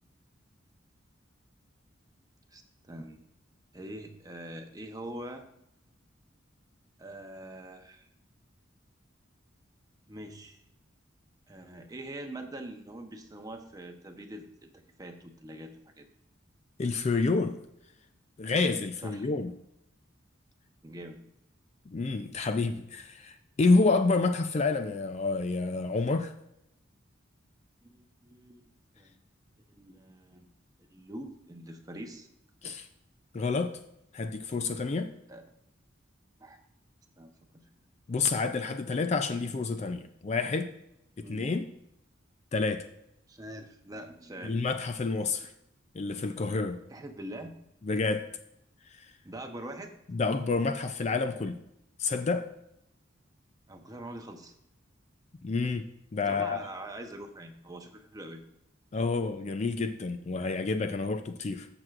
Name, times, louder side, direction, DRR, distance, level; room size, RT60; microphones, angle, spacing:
voice 1, 2.5-3.2 3.7-5.5 7.0-8.1 10.1-10.6 11.5-16.1 19.0-19.3 20.8-21.2 27.8-28.6 29.0-29.2 29.7-30.5 30.9-32.3 35.3-35.4 36.4-36.6 37.2-37.6 41.2-41.5 43.3-44.6 46.9-47.6 49.2-50.0 53.7-54.5 56.2-58.4, right 1 dB, 20° right, 4 dB, 0.8 m, -44 dB
voice 2, 16.8-17.6 18.4-19.5 21.9-26.3 32.6-32.9 33.3-33.7 34.1-35.1 38.1-40.7 41.2-41.6 42.5-42.9 44.4-45.5 45.9-46.8 47.8-48.3 49.0-49.1 50.1-51.6 52.0-52.5 55.4-55.9 56.1-56.6 58.9-61.7, left 3 dB, 35° left, 8 dB, 0.4 m, -28 dB
14.0 x 6.1 x 2.4 m, 0.82 s
head